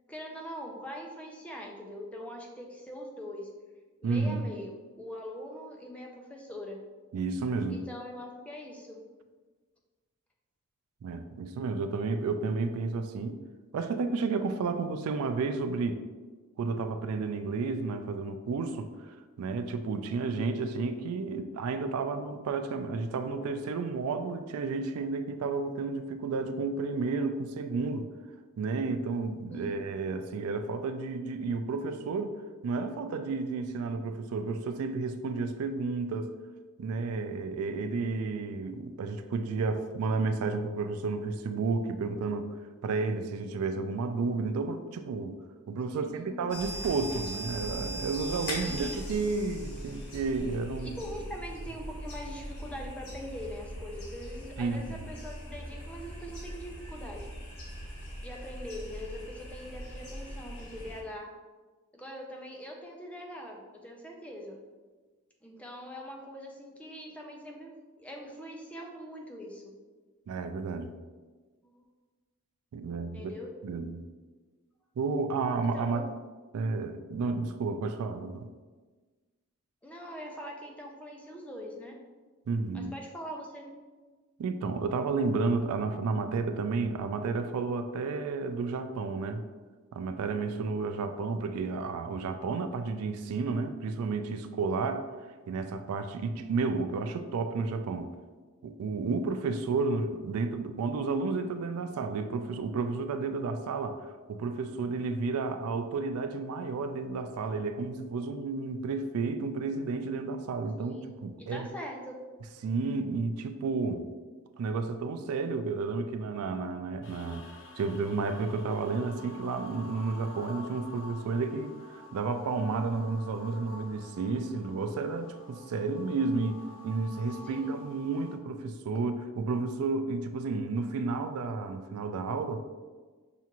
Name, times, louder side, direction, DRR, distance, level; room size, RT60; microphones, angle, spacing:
voice 1, 0.1-3.5 4.0-6.8 7.7-9.0 29.5-29.8 45.9-46.4 48.6-48.9 50.8-57.3 58.2-61.3 61.9-64.6 65.4-67.7 68.0-69.7 71.6-71.8 73.1-73.5 75.7-76.1 79.8-82.0 82.7-83.7 110.8-112.2 127.4-127.8, equal, 5° left, 0 dB, 0.4 m, -42 dB
voice 2, 4.0-4.4 7.1-7.8 11.0-13.4 13.7-16.0 16.6-28.1 28.6-32.3 32.6-36.3 36.8-42.5 42.8-45.4 45.7-50.9 54.6-55.0 70.3-70.9 72.7-73.3 73.6-74.0 75.0-76.1 76.5-78.5 82.5-82.9 84.4-89.4 89.9-95.1 95.5-98.1 98.6-111.0 111.2-111.7 112.6-114.1 114.6-117.5 117.8-132.6, right 4 dB, 85° right, 9 dB, 0.3 m, -32 dB
sound 1, 46.5-61.0, equal, 80° left, 1.4 m, -40 dB
sound 2, 117.0-128.4, left 2 dB, 60° left, 0.6 m, -49 dB
5.7 x 2.5 x 2.9 m, 1.4 s
head